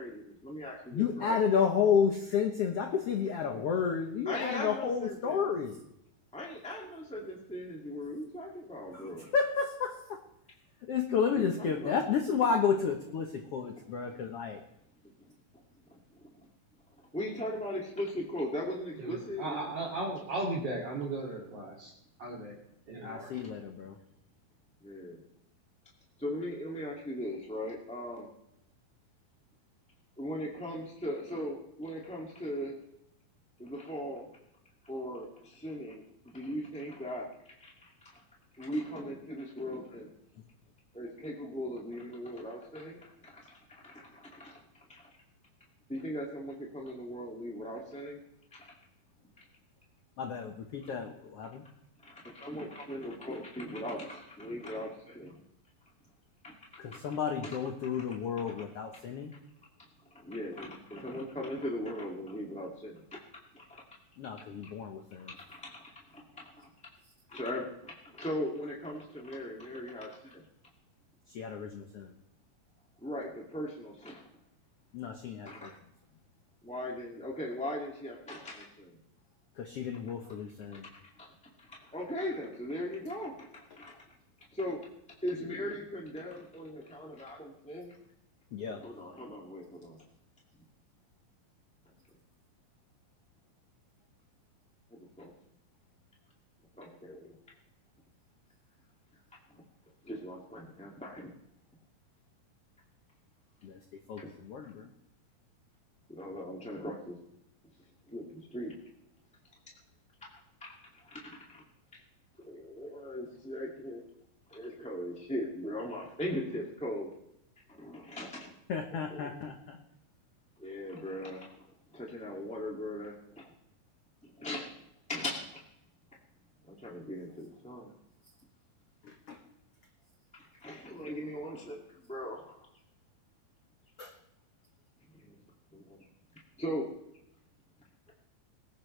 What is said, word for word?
Let me ask you. You added a whole sentence. I can see if you add a word. You added a whole story. I ain't adding no sentence to the word. What are you talking about, bro? It's cool. Let me just skip that. This is why I go to explicit quotes, bro. Cause like. When you talking about explicit quotes, that wasn't explicit. I, I, I'll, I'll be back. I'm gonna go to the class. I'll be back. I'll see you later, bro. Yeah. So let me let me ask you this, right? Um, when it comes to so when it comes to the fall or sinning, do you think that we come into this world and is capable of leaving the world without sinning? Do you think that someone can come in the world and leave without sinning? My bad. Repeat that. What happened? Can someone come in the world and leave without leave without sinning? Could somebody go through the world without sinning? Yeah. Can someone come into the world and leave without sinning? No, because you're born with sin. So, so when it comes to Mary, Mary has sin. She had original sin. Right, the personal sin. No, she didn't have personal sin. Why didn't? Okay, why didn't she have personal sin? Because she didn't willfully sin. Okay, then. So there you go. So is Mary condemned on the account of Adam's sin? Yeah. Hold on, hold on, wait, hold on. Hold the phone. Okay. Just lost my account. You gotta stay focused and work, bro. No, no, I'm trying to cross this. Look, the street. One second. It's cold as shit, bro. My fingertips cold. Yeah, bro. Touching that water, bro. I'm trying to get into the sun. You wanna give me one second, bro? So,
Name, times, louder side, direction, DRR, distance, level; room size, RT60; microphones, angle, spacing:
voice 1, 0.0-1.4 4.2-5.5 6.3-9.3 11.3-12.0 13.7-13.8 15.5-16.3 17.1-19.7 23.3-23.5 24.8-25.2 26.2-28.3 30.2-32.7 33.6-34.2 34.8-37.7 38.0-38.2 38.5-40.1 40.9-44.6 44.9-45.0 45.9-48.2 48.5-48.7 49.4-49.5 50.8-50.9 52.0-55.4 56.4-56.5 56.9-57.0 57.4-57.6 57.9-58.6 60.1-63.2 63.5-63.6 65.3-66.7 67.3-70.4 73.0-74.2 75.4-75.7 76.6-79.0 80.7-81.0 81.6-83.9 84.5-84.8 85.2-88.0 88.6-90.0 94.9-95.3 96.8-97.3 99.5-99.6 100.0-101.3 104.2-104.3 106.1-107.2 108.1-108.8 110.6-111.6 112.4-114.0 114.5-117.1 117.7-118.5 118.9-119.4 120.6-123.5 124.2-124.7 125.1-125.6 126.6-127.9 130.3-132.7 135.1-135.3 135.7-136.0 136.6-136.9, left 1 dB, 5° left, -3 dB, 1.3 m, -39 dB
voice 2, 0.9-5.8 8.9-10.2 10.8-14.6 23.0-24.0 50.2-51.6 56.8-59.3 64.2-65.3 71.3-72.1 74.9-75.7 79.6-80.8 88.5-88.8 103.6-103.8 104.1-104.9 118.7-119.8 129.0-129.4 134.0-134.1, left 6 dB, 70° left, 4 dB, 1.4 m, -31 dB
voice 3, 19.0-21.9 22.2-22.5 22.9-23.3, right 2 dB, 35° right, -3 dB, 2.8 m, -36 dB
20.0 x 17.0 x 3.3 m, 0.79 s
omnidirectional pair, 4.2 m